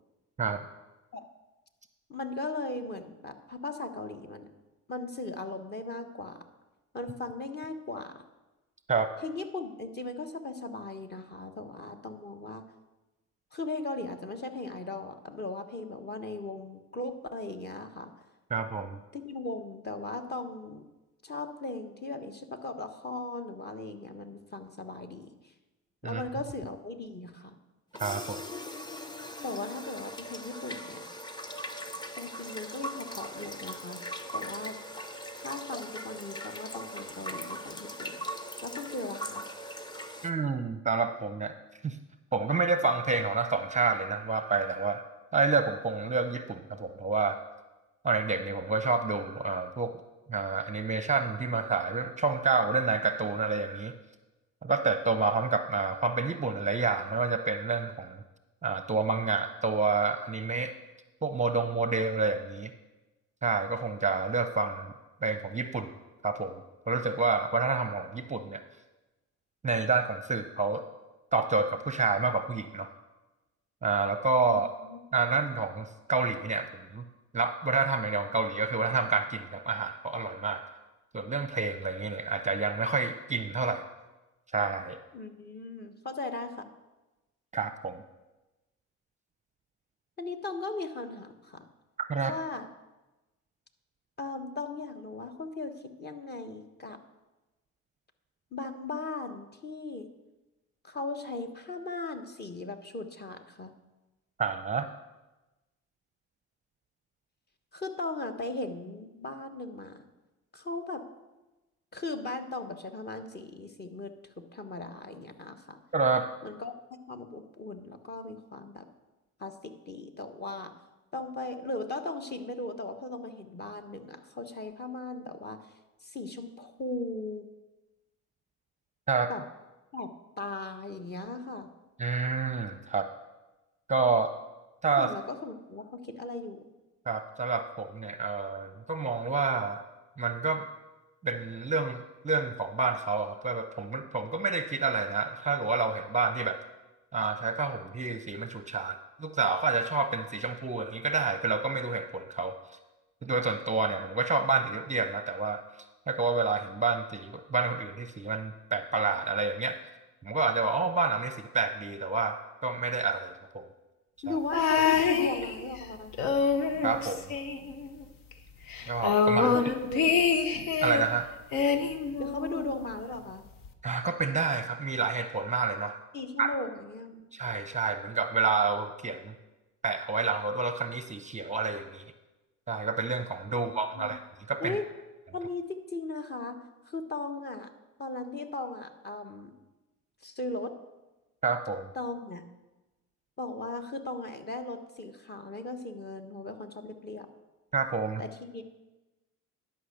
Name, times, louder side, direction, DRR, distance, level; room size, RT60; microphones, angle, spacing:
voice 1, 2.1-4.5 4.9-6.4 6.9-8.2 9.2-12.6 13.5-18.1 19.1-20.8 21.2-25.3 26.0-27.6 29.4-31.1 32.2-34.0 34.3-34.8 35.3-38.3 38.6-39.4 74.5-75.0 85.1-86.7 90.2-91.7 92.2-92.7 94.2-97.0 98.5-100.1 100.8-103.7 107.7-110.0 110.5-111.0 111.9-114.1 114.5-115.8 116.4-116.8 117.1-118.8 119.4-120.7 121.1-125.6 126.0-127.5 129.3-129.4 129.9-130.1 130.4-131.7 135.0-136.6 164.2-166.1 169.4-170.4 172.2-173.4 176.1-177.2 183.5-184.1 184.6-184.9 185.3-187.7 188.0-189.6 190.2-190.7 191.9-192.4 193.4-197.3 198.2-198.6, left 3 dB, 25° left, 7 dB, 1.2 m, -38 dB
voice 2, 18.5-19.0 26.0-26.2 28.0-28.4 40.2-41.5 41.8-42.0 42.3-45.0 45.3-47.4 48.0-50.0 50.3-53.9 54.6-58.2 58.6-60.7 61.2-62.7 63.4-64.9 65.2-65.9 66.2-68.6 69.6-70.8 71.3-72.9 73.8-74.7 75.1-77.0 77.3-80.6 81.1-83.9 84.5-85.0 87.5-88.0 92.1-92.4 104.4-104.9 115.9-116.3 129.1-129.3 132.0-133.1 133.9-134.3 134.8-135.1 137.1-139.8 140.2-140.7 141.2-146.6 147.1-152.6 153.2-155.6 156.1-159.8 160.2-163.7 164.3-164.4 166.8-167.3 168.9-169.6 170.8-171.3 173.8-176.0 176.4-176.5 177.3-179.3 179.8-182.0 182.7-184.2 184.5-184.8 191.4-191.9 197.7-198.2, right 4 dB, 20° right, 10 dB, 0.7 m, -29 dB
sound 1, 27.9-40.3, equal, 10° left, 0.8 m, -40 dB
sound 2, 164.5-165.8 166.1-168.0 168.3-168.4 168.7-171.1 171.5-172.8 173.6-173.7, left 6 dB, 65° left, 1.0 m, -26 dB
11.0 x 5.7 x 6.7 m, 1.1 s
hypercardioid pair, 70°, 36 cm